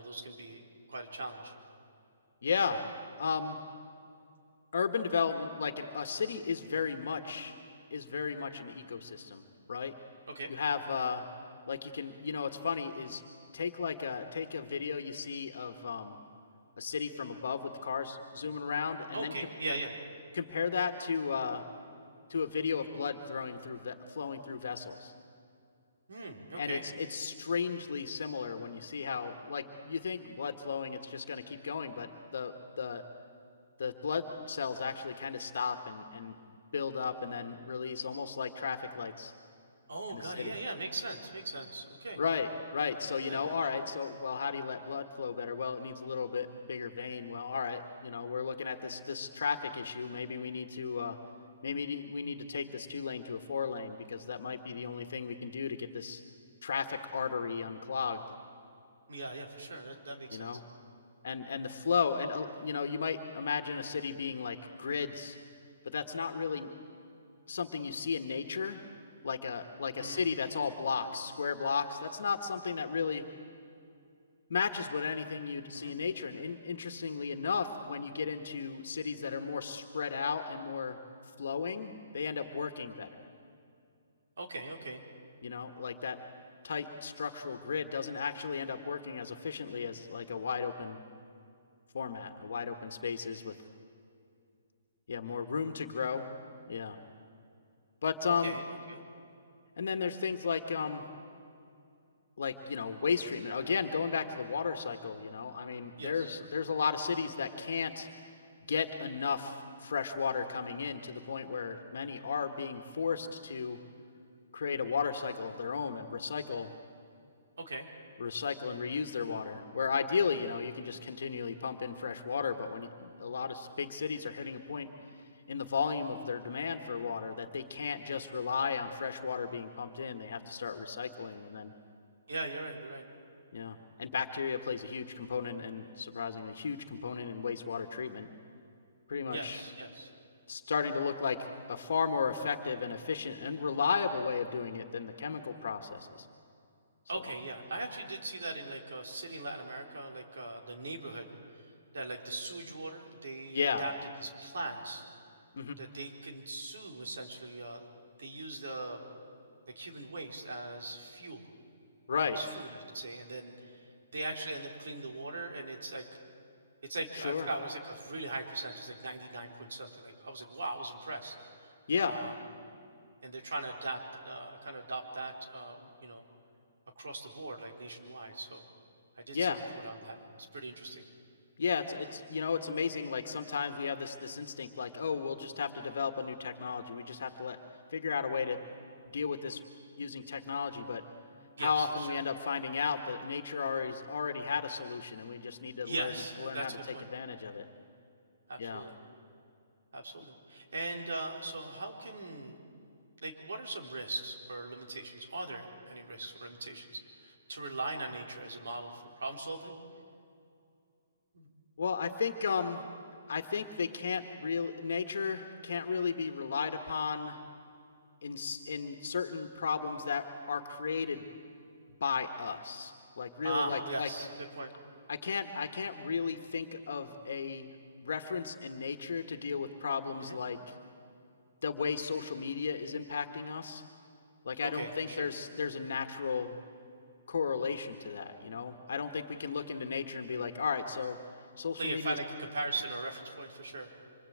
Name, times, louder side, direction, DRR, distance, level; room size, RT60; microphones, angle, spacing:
voice 1, 0.0-1.5 10.3-10.5 19.1-20.0 26.1-26.8 39.9-42.2 43.2-43.6 59.1-60.5 70.0-70.3 75.7-76.0 84.4-85.0 98.4-99.0 106.0-106.3 117.6-117.9 132.3-133.1 139.3-140.1 147.1-151.3 151.5-153.9 154.2-155.0 155.8-157.9 158.2-159.1 159.8-161.5 162.2-166.0 166.8-172.5 173.2-176.2 177.0-178.6 179.2-181.1 191.6-192.2 195.9-197.1 198.5-199.0 199.9-202.6 203.2-209.7 211.3-211.5 223.4-224.7 230.2-230.4 234.6-235.3 241.8-243.9, right 2 dB, 80° right, 1 dB, 4.3 m, -40 dB
voice 2, 2.4-2.8 3.2-3.6 4.7-7.5 7.9-9.4 9.7-9.9 10.5-11.3 11.7-13.2 13.5-16.2 16.8-19.3 20.3-21.6 22.3-25.1 26.6-33.0 33.8-36.4 36.7-39.3 40.1-40.5 42.2-51.2 51.6-56.2 56.6-58.2 60.3-60.6 61.2-65.4 65.8-66.7 67.5-68.8 69.2-73.2 74.5-81.0 81.4-83.2 85.4-86.2 86.6-91.0 91.9-93.5 95.1-96.3 96.7-97.0 98.0-98.6 99.8-101.0 102.4-108.1 108.7-113.8 114.5-116.7 118.2-124.9 125.5-131.7 133.5-138.3 139.1-139.6 140.5-146.3 153.5-153.8 155.5-155.8 162.1-162.4 167.1-167.5 171.9-172.2 179.3-179.6 181.6-187.6 187.9-188.6 189.1-189.6 190.0-191.0 191.6-196.1 196.4-196.7 197.1-197.6 198.6-198.8 211.8-212.8 213.3-217.4 218.2-221.2 222.0-224.1 225.1-227.8 228.0-230.6 231.6-233.8 234.4-236.6 237.3-241.2 241.6-242.2, left 6 dB, 60° left, 6 dB, 1.5 m, -34 dB
26.0 x 24.5 x 8.7 m, 2.5 s
hypercardioid pair, 175°, 0 cm